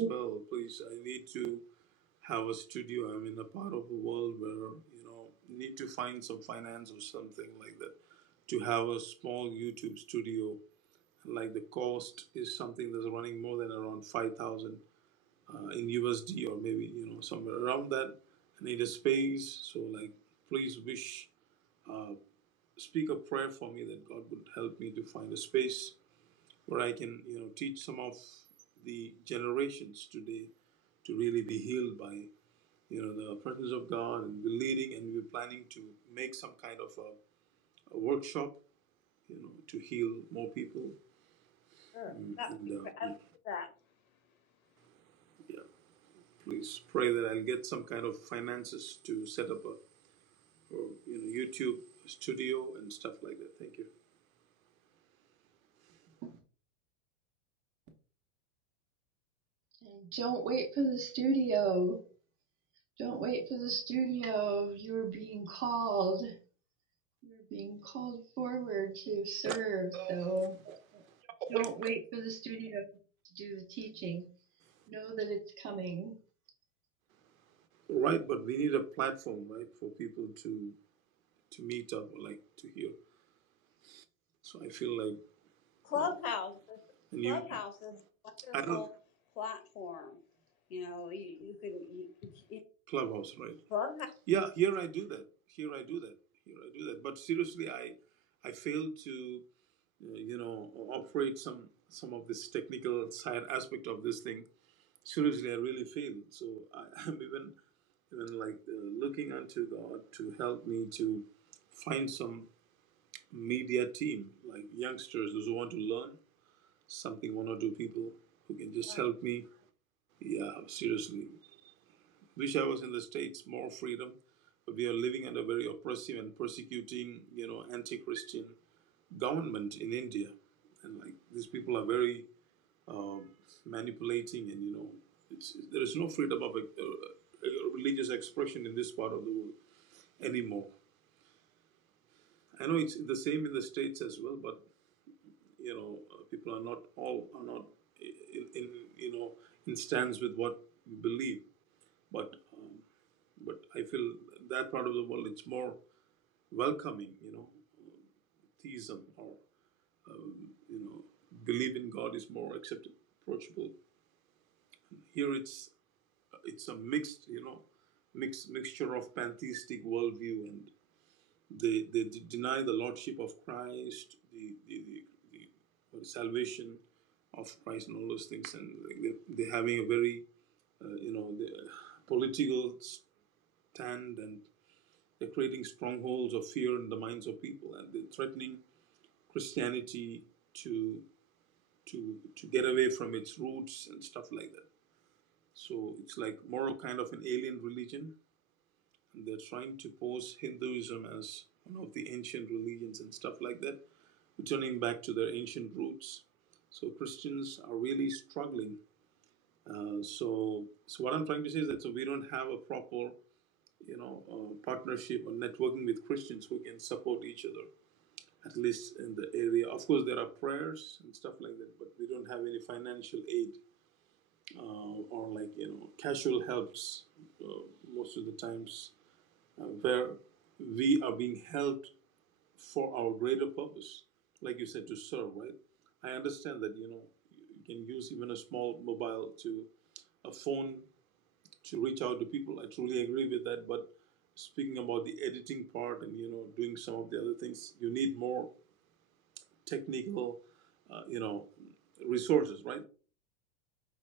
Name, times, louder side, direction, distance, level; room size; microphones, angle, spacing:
voice 1, 0.0-1.6 2.2-10.6 11.2-14.8 15.5-18.1 18.6-20.1 20.5-21.3 21.9-22.2 22.8-25.9 26.7-28.4 28.8-30.5 31.0-32.3 32.9-37.2 37.9-38.5 39.3-40.9 41.7-43.1 45.5-45.7 46.1-49.8 50.7-53.9 69.5-69.6 69.9-70.3 70.7-70.8 71.4-71.7 77.9-80.7 81.5-82.4 82.6-82.9 83.8-84.0 84.4-85.2 87.1-87.4 88.4-88.9 92.9-93.6 94.3-95.2 95.5-96.1 96.5-97.9 98.4-99.4 100.0-104.4 105.0-107.5 108.1-111.2 111.8-112.5 113.1-116.2 116.9-118.1 118.5-119.5 120.2-121.7 122.4-124.1 124.7-128.5 129.1-130.3 130.8-132.2 132.9-135.0 135.3-137.1 137.4-140.7 142.5-144.6 145.6-147.7 148.0-150.6 150.9-151.4 152.1-152.8 153.4-155.7 156.5-157.5 157.8-157.9 158.6-159.4 160.0-161.0 161.3-162.9 163.3-163.7 164.9-165.7 166.4-167.6 168.1-170.6 171.5-174.1 174.3-175.0 175.3-175.5 175.9-176.8 177.3-180.2 180.8-183.0 183.7-184.4 185.2-188.6 189.3-190.2 190.5-191.0 191.9-194.6 195.6-198.1 199.1-203.8 204.4-206.2 206.7-208.7 209.7-213.1 213.9-217.7 218.4-223.5 224.5-228.9 229.6-230.2 230.6-231.8 232.6-234.0 234.4-235.5 236.0-237.1 237.3-239.6 240.0-240.8 241.6-243.8 244.4-248.5 249.7-250.4 250.9-251.7 252.0-252.8, right 8 dB, 75° right, 0.9 m, -37 dB
voice 2, 41.9-42.5 43.0-43.1 43.4-43.7 85.8-86.8 87.2-87.9 88.4-88.9 89.4-90.2 90.7-92.6 93.7-94.1 118.9-119.0, left 6 dB, 85° left, 1.3 m, -39 dB
voice 3, 59.8-62.0 63.0-66.4 67.2-70.6 70.9-71.0 71.5-72.8 73.3-74.3 74.9-76.2, right 5 dB, 30° right, 0.9 m, -34 dB
5.2 x 3.1 x 3.2 m
supercardioid pair, 150°, 41 cm